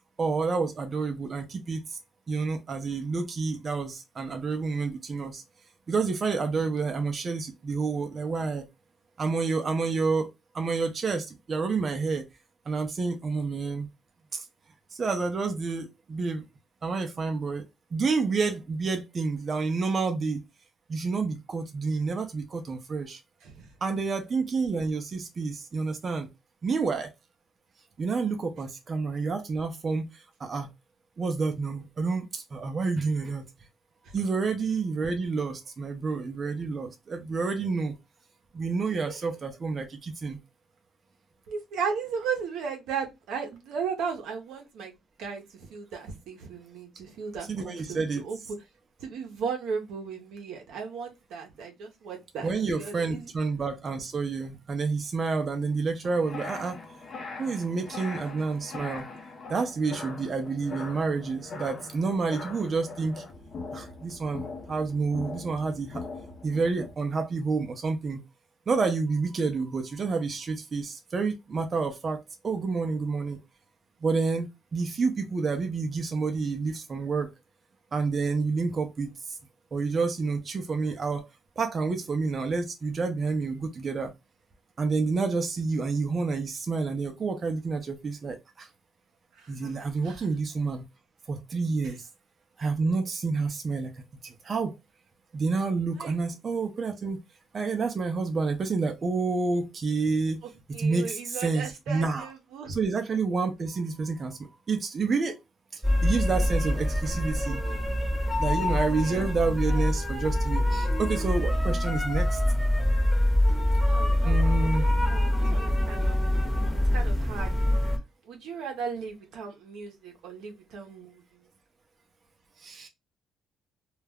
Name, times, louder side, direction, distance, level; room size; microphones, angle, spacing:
voice 1, 0.2-2.0 2.3-5.4 5.9-8.7 9.2-12.2 12.7-13.9 14.3-14.4 14.9-16.4 16.8-17.6 17.9-20.4 20.9-23.2 23.8-26.3 26.6-27.1 28.0-30.7 31.2-33.5 34.1-37.9 38.5-40.4 47.5-48.2 52.4-56.8 57.4-59.1 59.5-63.2 63.7-66.0 66.4-68.2 68.7-73.4 74.0-77.3 77.9-79.4 79.7-81.3 81.6-84.1 84.8-88.7 89.5-90.8 91.3-92.1 92.6-94.8 95.3-97.2 97.5-100.4 100.8-102.3 102.7-105.4 105.7-107.6 108.4-112.4 114.2-114.9 122.6-122.9, right 4 dB, 40° right, 0.6 m, -29 dB
voice 2, 23.4-23.7 34.0-34.1 39.1-39.4 41.5-44.9 45.2-45.4 45.7-48.4 49.0-53.3 89.3-90.3 96.0-96.2 100.7-102.8 107.5-107.8 108.2-109.3 109.7-110.0 113.8-114.4 114.8-116.2 116.9-117.5 117.8-118.0 118.2-121.2, right 6 dB, 85° right, 0.7 m, -36 dB
sound 1, 56.0-66.9, left 3 dB, 55° left, 0.6 m, -41 dB
sound 2, 105.8-118.0, left 1 dB, ahead, 0.8 m, -25 dB
2.3 x 2.1 x 3.4 m
cardioid pair, 90°, 0 cm